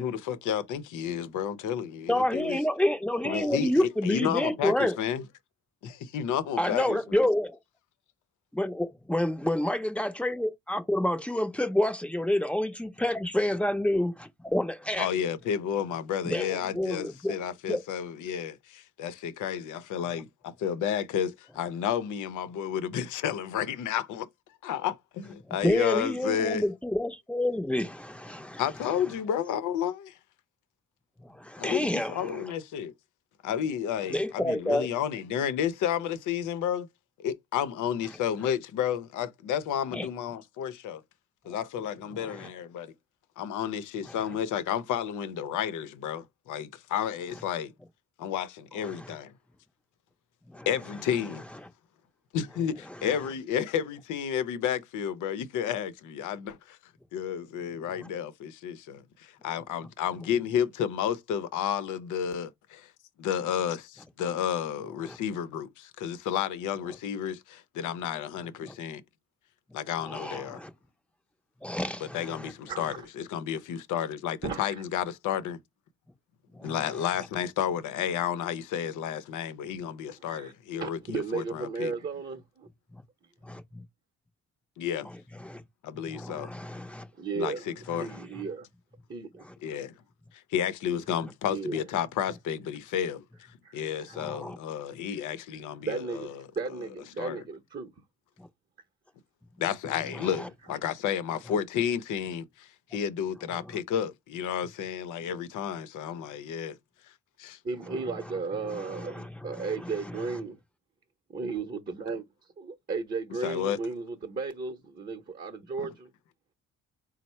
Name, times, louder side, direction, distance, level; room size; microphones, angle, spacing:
voice 1, 0.0-2.6 3.2-5.2 5.8-7.2 15.0-24.3 24.6-26.7 28.6-30.2 31.6-32.9 33.4-36.9 37.2-41.0 41.4-42.9 43.4-47.7 48.2-49.3 50.7-51.5 52.3-56.8 57.1-62.9 63.2-63.8 64.2-69.0 69.7-70.6 72.1-75.6 76.6-81.9 84.8-85.1 85.8-86.5 87.3-88.1 89.6-89.9 90.3-96.4 97.2-97.4 99.6-106.8 107.4-107.6 113.4-113.8 115.8-115.9, left 9 dB, 80° left, 0.7 m, -31 dB
voice 2, 2.1-5.0 6.6-7.6 8.5-15.1 16.2-17.3 17.7-17.8 25.6-28.6 31.2-32.2 34.1-34.9 39.9-40.1 42.1-42.5 44.1-44.2 48.9-49.1 50.5-50.7 58.0-58.1 65.0-65.2 68.6-68.7 70.0-70.7 71.6-72.5 76.5-76.8 83.4-83.8 85.4-85.6 86.1-87.1 87.9-88.2 89.4-89.5 94.1-94.6 98.4-98.5 100.1-100.5 108.6-109.9 110.2-110.3, left 1 dB, 5° left, 0.7 m, -29 dB
voice 3, 72.7-73.0 74.4-74.7 80.3-80.5 80.8-82.7 87.2-87.7 87.9-88.7 89.1-89.8 91.5-91.8 93.6-93.8 94.1-94.2 95.8-97.9 107.6-110.6 111.3-112.2 112.6-116.1, right 4 dB, 30° right, 0.8 m, -35 dB
4.3 x 2.0 x 4.2 m
cardioid pair, 90°, 30 cm